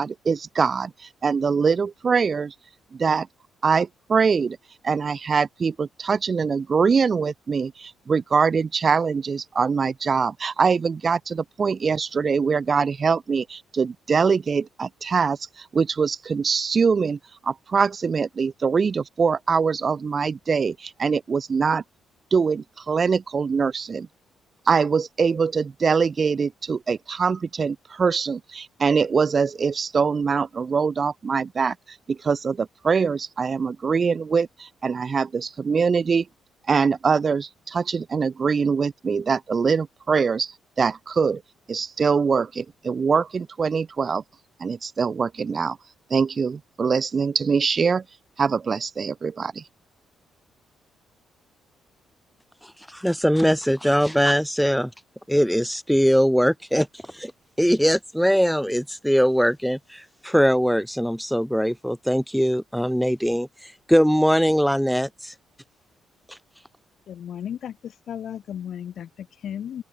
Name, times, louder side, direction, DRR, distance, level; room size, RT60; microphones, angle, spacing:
voice 1, 0.0-2.5 2.9-3.3 3.6-4.6 4.8-21.8 22.3-24.1 24.7-36.3 36.7-41.4 41.7-44.2 44.6-45.8 46.1-48.0 48.4-49.6, right 5 dB, 40° right, 0.5 m, -23 dB
voice 2, 52.6-54.9 55.3-57.3 57.6-65.3 66.3-66.4, equal, ahead, 0.6 m, -21 dB
voice 3, 67.1-69.8, left 9 dB, 65° left, 3.0 m, -35 dB
open air
cardioid pair, 90°, 0 cm